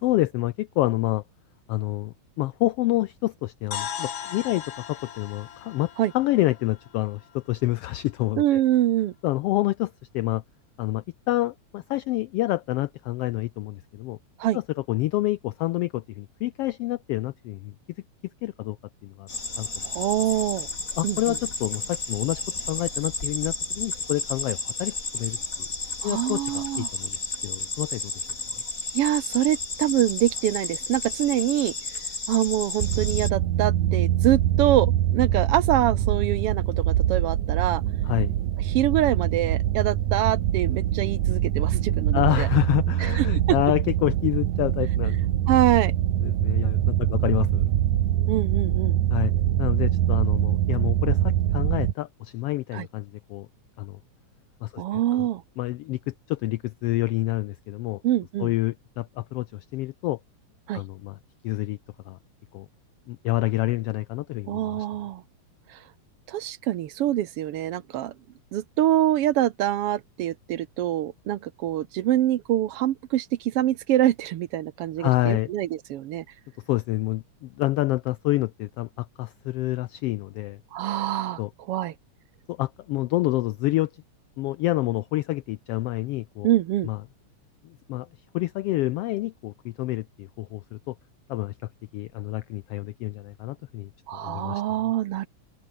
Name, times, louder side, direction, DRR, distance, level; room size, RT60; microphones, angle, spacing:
voice 1, 0.0-1.2 1.7-8.6 9.2-10.4 10.8-14.2 14.5-17.7 18.4-18.8 19.0-19.3 19.6-19.9 20.9-25.7 26.0-27.2 27.4-28.3 38.0-38.3 42.1-45.2 46.2-47.6 49.1-49.3 49.6-53.5 53.8-54.0 54.6-55.3 55.6-58.0 58.4-60.2 60.7-61.2 61.4-61.8 62.1-62.2 62.5-62.7 63.1-64.9 75.0-75.5 76.7-80.6 81.4-81.5 82.5-84.0 84.4-86.5 86.8-87.0 87.6-88.1 88.3-90.9 91.3-91.5 91.9-93.9 94.2-94.6, left 17 dB, 85° left, 1.3 m, -28 dB
sound 1, 3.7-7.7, left 9 dB, 55° left, 1.1 m, -38 dB
voice 2, 8.4-9.1 14.4-14.6 19.8-20.7 21.0-21.4 26.0-26.9 28.9-31.7 32.3-37.8 38.7-42.5 43.1-43.3 45.5-45.9 48.3-49.0 52.7-52.9 54.8-55.4 58.0-58.5 60.7-60.8 64.5-65.2 65.7-65.8 66.3-68.1 68.5-76.2 80.7-81.4 81.7-81.9 86.4-86.9 94.1-95.3, right 13 dB, 65° right, 1.6 m, -25 dB
sound 2, 19.3-33.3, left 3 dB, 25° left, 4.0 m, -32 dB
sound 3, 32.8-51.9, right 12 dB, 85° right, 2.7 m, -24 dB
open air
omnidirectional pair, 3.3 m